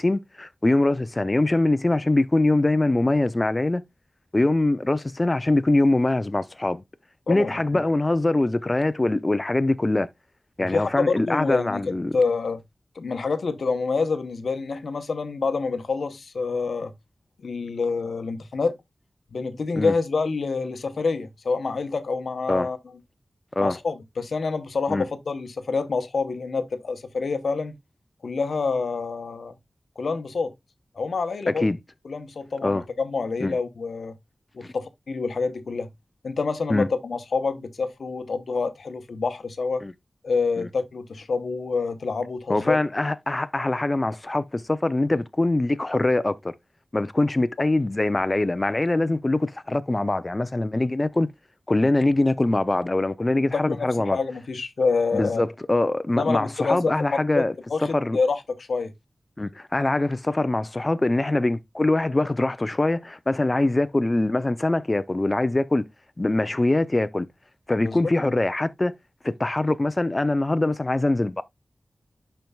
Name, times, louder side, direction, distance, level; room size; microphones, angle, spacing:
voice 1, 0.0-3.8 4.3-6.8 7.3-10.1 10.6-12.1 19.7-19.9 22.5-22.7 23.6-23.8 24.9-25.0 31.6-31.8 32.6-32.8 33.4-33.6 34.6-34.7 36.7-36.9 39.8-39.9 40.6-40.7 42.5-46.5 46.9-51.3 51.7-54.2 55.1-57.5 57.9-58.2 59.4-65.8 66.2-67.3 67.7-68.9 69.2-71.4, left 2 dB, 35° left, 0.5 m, -23 dB
voice 2, 10.6-12.6 13.0-16.9 17.4-18.8 19.3-22.8 23.6-27.7 28.2-29.5 30.0-30.5 31.0-31.7 32.0-34.2 34.5-35.9 36.2-39.8 40.2-42.8 53.5-55.4 56.1-58.9 67.8-68.0, left 4 dB, 90° left, 0.8 m, -27 dB
11.0 x 4.5 x 2.3 m
cardioid pair, 50°, 0 cm